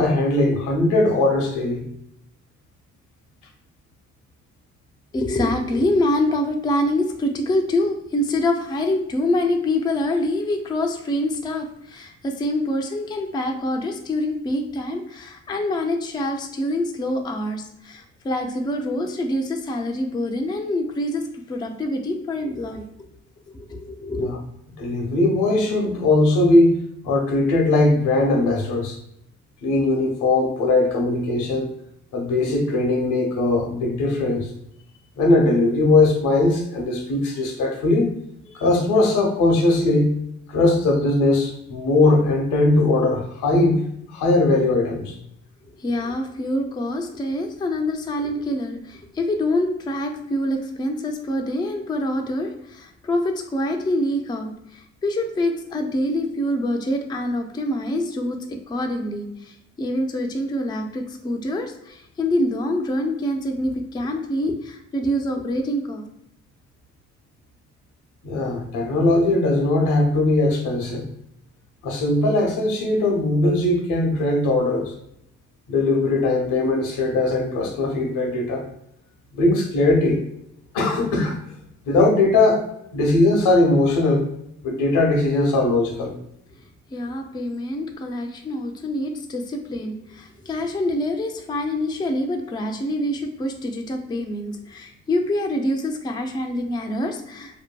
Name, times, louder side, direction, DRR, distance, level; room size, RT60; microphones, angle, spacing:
voice 1, 0.0-1.9 24.2-24.4 24.8-26.7 27.0-29.0 29.6-31.7 32.1-34.5 35.2-38.1 38.4-40.1 40.5-43.8 44.1-45.2 68.2-71.1 71.8-74.9 75.7-78.6 79.3-80.2 80.7-81.4 81.9-82.6 82.9-84.3 84.6-86.1, left 2 dB, 85° left, 2 dB, 0.7 m, -19 dB
voice 2, 5.1-22.9 23.5-24.3 45.8-66.1 86.9-97.6, left 1 dB, 15° left, 3 dB, 0.3 m, -25 dB
2.6 x 2.6 x 2.2 m, 0.77 s
cardioid pair, 90°, 30 cm